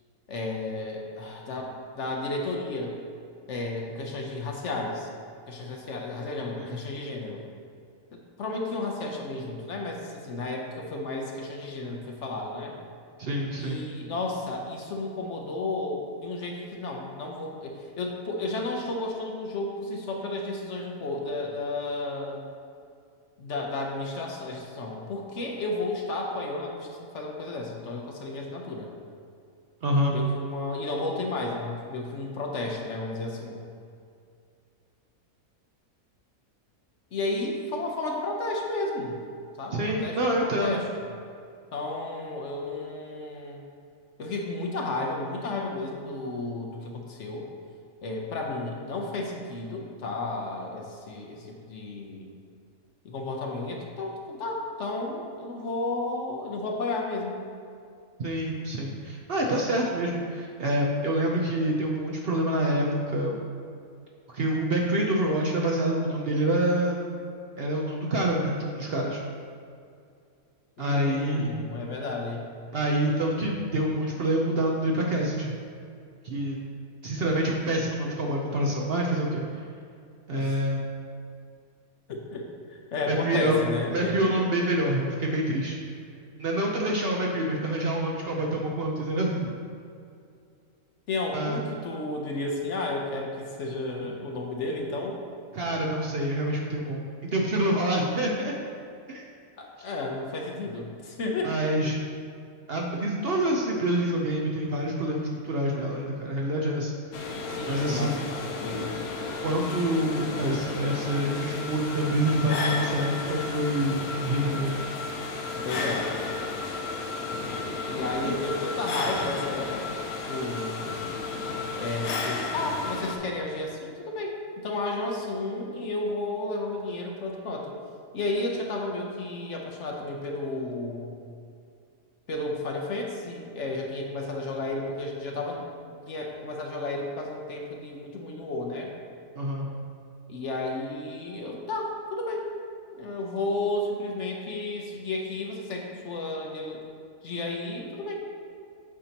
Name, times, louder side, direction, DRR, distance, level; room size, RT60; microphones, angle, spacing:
voice 1, 0.3-3.0 3.5-5.1 5.5-7.4 8.1-12.7 13.6-22.4 23.4-28.9 30.1-33.6 37.1-39.2 39.6-41.1 41.7-43.6 44.2-47.5 48.0-52.3 53.0-57.5 70.8-72.5 80.3-80.6 82.1-84.3 91.1-95.2 99.6-101.6 107.5-109.0 115.6-116.1 117.9-120.0 120.3-120.7 121.8-127.7 128.1-131.2 132.3-138.9 140.3-142.5 142.9-146.8 147.2-148.1, left 2 dB, 60° left, 0 dB, 1.0 m, -32 dB
voice 2, 13.2-13.8 29.8-30.1 39.7-40.8 58.2-63.4 64.3-67.1 67.6-69.2 70.8-71.5 72.7-75.5 76.2-76.6 77.0-79.4 80.3-80.8 83.1-83.6 83.9-85.8 86.4-89.5 91.3-91.6 95.5-98.5 99.1-99.2 101.4-102.0 102.7-106.9 107.7-108.3 109.4-114.8 118.2-118.3 139.4-139.7, right 1 dB, 55° right, -1 dB, 0.7 m, -27 dB
sound 1, 107.1-123.2, left 3 dB, 85° left, 1.2 m, -33 dB
8.7 x 5.6 x 2.9 m, 2.3 s
omnidirectional pair, 1.5 m